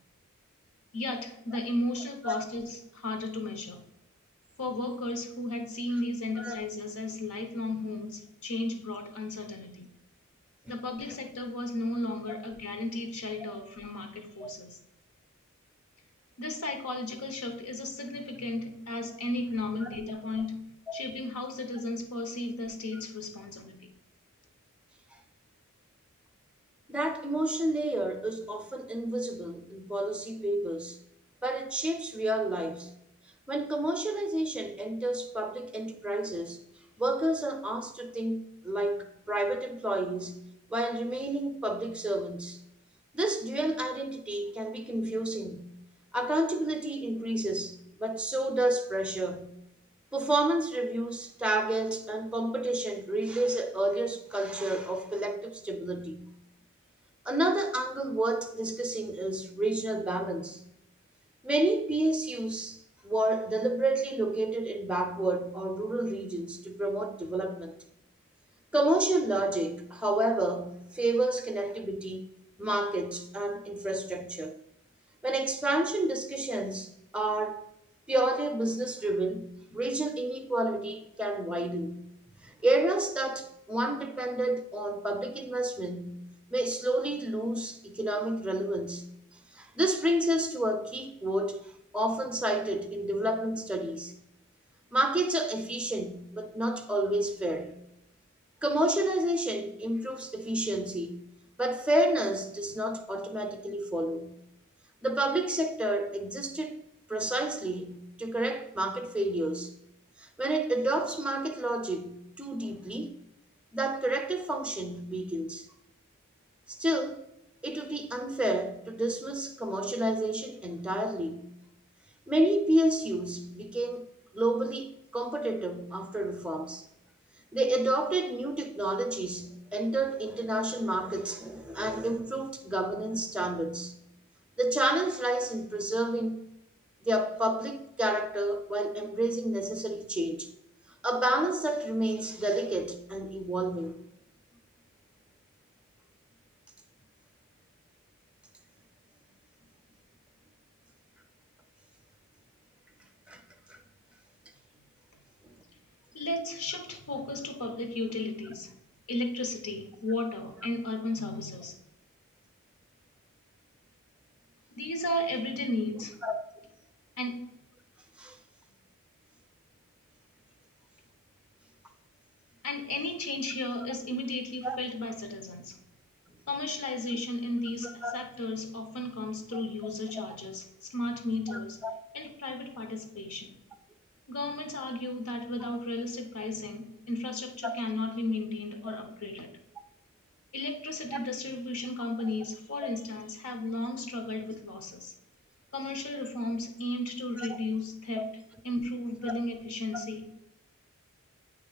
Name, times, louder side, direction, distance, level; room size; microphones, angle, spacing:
voice 1, 0.9-3.8 4.6-9.9 10.7-14.8 16.4-23.9 156.1-158.7 159.1-161.7 164.8-166.2 167.2-167.4 172.6-175.8 176.5-181.8 182.1-183.6 184.3-189.5 190.5-195.1 195.7-198.3 198.6-200.3, left 2 dB, 70° left, 0.8 m, -34 dB
voice 2, 26.9-31.0 31.4-32.9 33.5-36.6 37.0-42.6 43.1-45.8 46.1-49.6 50.1-56.3 57.3-60.6 61.4-62.8 63.0-67.7 68.7-72.2 72.6-74.6 75.2-77.6 78.1-82.1 82.4-86.2 86.5-89.1 89.6-91.7 91.9-94.1 94.9-97.8 98.6-101.1 101.6-104.4 105.0-106.8 107.1-109.7 110.2-113.1 113.7-115.7 116.7-117.2 117.6-121.6 122.3-124.0 124.3-126.8 127.5-133.9 134.6-136.4 137.0-140.5 141.0-143.9 153.3-153.4 153.7-153.8 166.2-166.4 168.2-168.4 174.6-174.8 178.0-178.2 179.5-179.6 181.5-181.9 187.6-187.7 197.4-197.6 198.2-198.3 199.2-199.3, right 1 dB, 5° right, 0.5 m, -30 dB
9.0 x 3.1 x 3.9 m
head